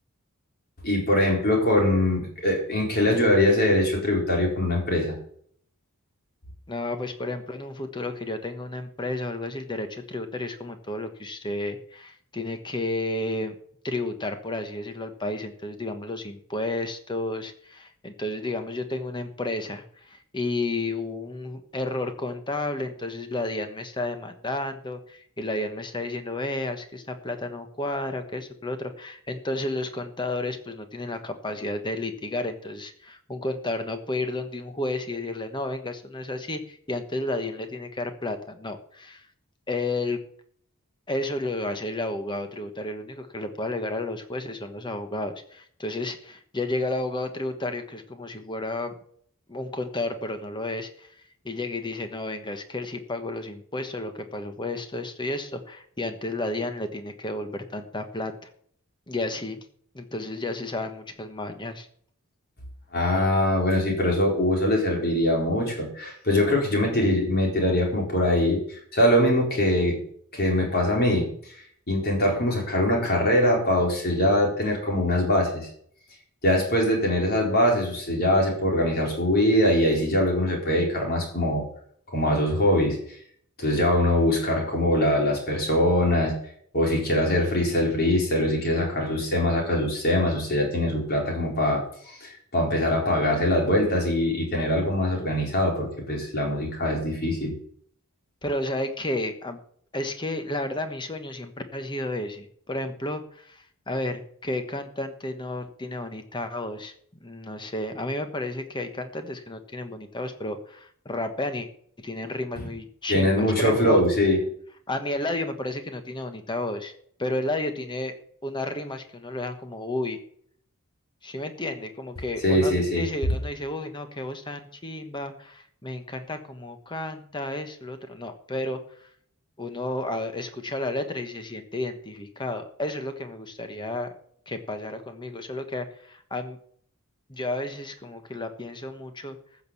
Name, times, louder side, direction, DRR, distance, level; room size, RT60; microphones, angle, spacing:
voice 1, 0.8-5.1 62.9-70.0 70.3-71.5 71.9-75.7 76.4-81.6 82.1-83.0 83.6-86.4 86.7-97.5 112.6-112.7 113.1-114.4 122.4-123.1, left 1 dB, 45° left, 0 dB, 4.5 m, -23 dB
voice 2, 6.7-13.5 13.8-39.2 39.7-40.2 41.1-49.0 49.5-51.1 51.4-58.5 59.1-59.6 59.9-61.9 98.4-99.6 99.9-106.9 107.2-111.7 112.0-114.0 114.9-116.9 117.2-118.1 118.4-120.2 121.2-129.1 129.6-134.1 134.5-136.6 137.3-139.4, left 2 dB, 20° left, 8 dB, 1.3 m, -32 dB
14.5 x 6.4 x 7.1 m, 0.62 s
head